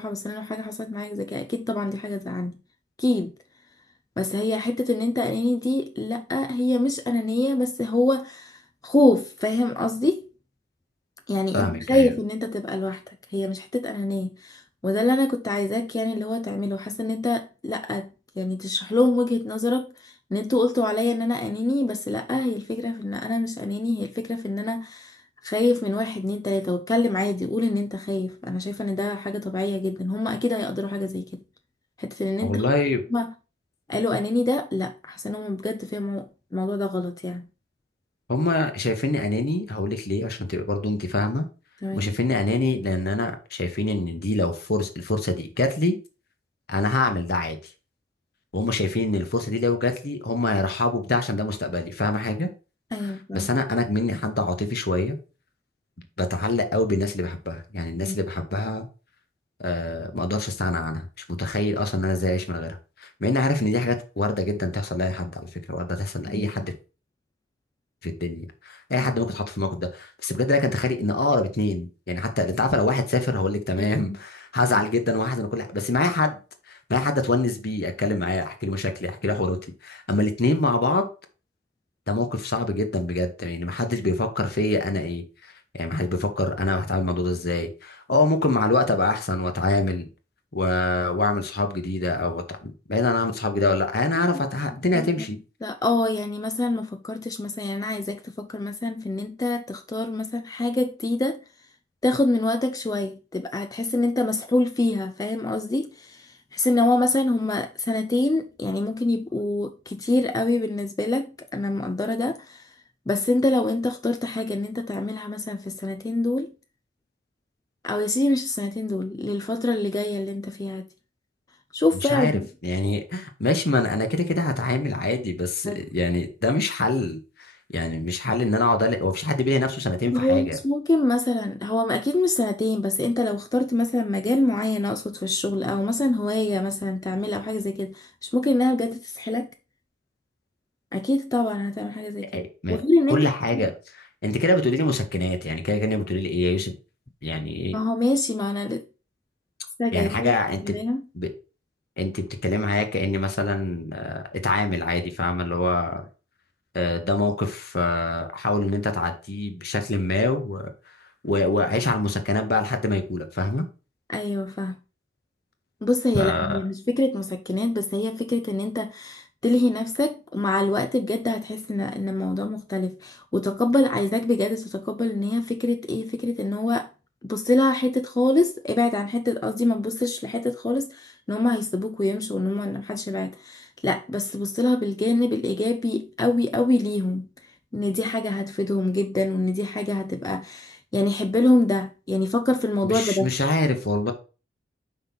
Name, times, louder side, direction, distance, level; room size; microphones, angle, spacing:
voice 1, 0.0-2.6 3.0-3.3 4.2-10.3 11.3-31.4 32.0-32.7 33.1-33.3 33.9-37.5 41.8-42.1 52.9-53.5 58.0-58.2 66.3-66.6 73.8-74.2 94.3-94.4 94.9-95.3 95.6-101.4 102.0-112.7 113.1-116.5 117.8-120.9 121.7-122.5 125.6-125.8 130.1-139.5 140.9-142.4 142.7-143.3 147.7-148.9 149.8-150.3 150.6-151.0 164.1-164.8 165.8-176.9 177.2-193.3, left 2 dB, 20° left, 0.3 m, -25 dB
voice 2, 11.5-12.1 32.4-33.0 38.3-41.5 41.9-46.0 46.7-47.6 48.5-52.5 53.0-55.2 56.2-58.9 59.6-66.7 68.0-76.4 76.7-81.1 82.1-85.2 85.7-90.1 90.5-95.4 122.1-122.3 122.6-127.2 127.7-130.6 142.3-142.8 143.1-143.7 144.2-146.8 147.2-147.8 149.9-150.8 151.1-151.3 152.0-156.0 156.7-160.7 161.2-163.7 166.1-166.6 192.8-194.1, left 2 dB, 55° left, 1.1 m, -25 dB
5.5 x 3.7 x 5.9 m
head